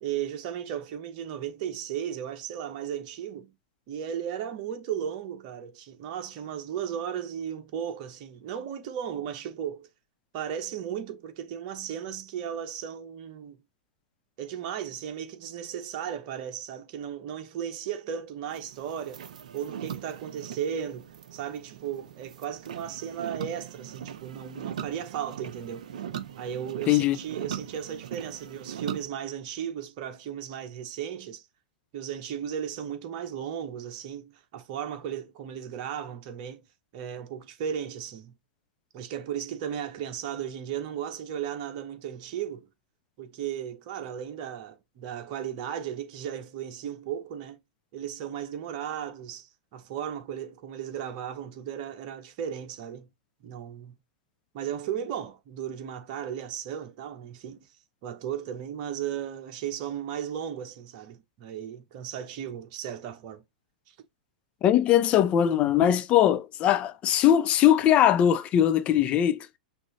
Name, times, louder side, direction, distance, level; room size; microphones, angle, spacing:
voice 1, 0.0-3.5 3.9-9.9 10.3-13.6 14.4-19.2 19.5-25.9 26.4-31.4 31.9-36.7 36.9-38.4 38.9-42.7 43.2-47.6 47.9-53.1 53.4-54.0 54.5-57.7 58.0-63.4, right 9 dB, 40° right, 1.0 m, -35 dB
windshield wipers, 18.5-29.1, right 9 dB, 60° right, 0.6 m, -40 dB
voice 2, 26.9-27.2 64.6-69.5, left 11 dB, 30° left, 0.5 m, -21 dB
6.0 x 2.7 x 3.1 m
figure-of-eight pair, 105°, 4 cm